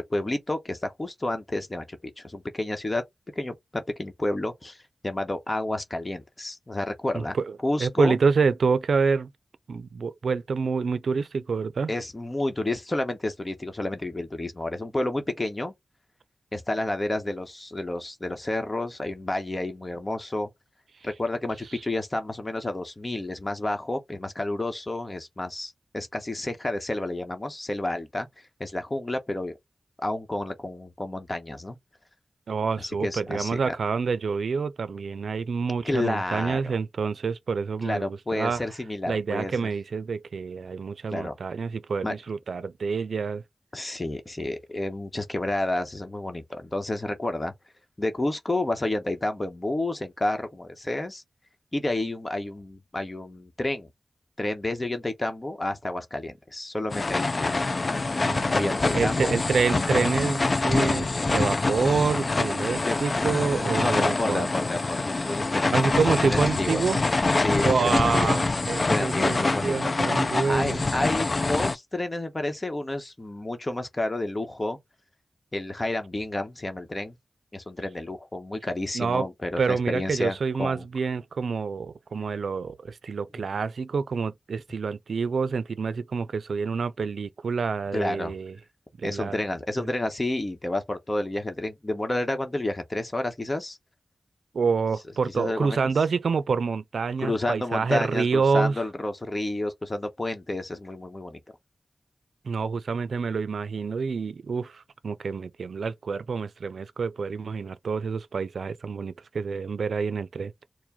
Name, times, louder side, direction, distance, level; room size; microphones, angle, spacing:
voice 1, 0.0-3.0 3.4-7.4 7.6-8.2 11.9-15.7 16.5-20.5 21.0-28.3 28.6-29.6 30.0-31.8 32.8-33.7 35.8-36.8 37.8-39.7 41.1-41.3 42.0-42.1 43.7-47.5 48.0-51.2 51.7-53.9 54.4-57.5 58.5-59.4 62.8-63.0 63.7-65.8 66.2-67.0 67.4-68.4 68.8-74.8 75.5-77.2 77.5-80.8 83.3-83.4 87.9-88.3 89.0-93.8 95.3-95.9 97.2-101.4, left 1 dB, 30° left, 1.0 m, -30 dB
voice 2, 7.1-7.5 7.8-9.3 9.7-11.9 32.5-38.6 39.1-43.4 58.2-64.5 65.7-67.0 67.6-70.8 78.9-79.3 79.6-88.6 89.0-89.4 89.8-89.9 94.5-98.7 102.4-110.5, right 5 dB, 90° right, 0.4 m, -27 dB
sound 1, 56.9-71.7, left 3 dB, 45° left, 0.3 m, -25 dB
4.5 x 2.1 x 3.5 m
cardioid pair, 60°, 0 cm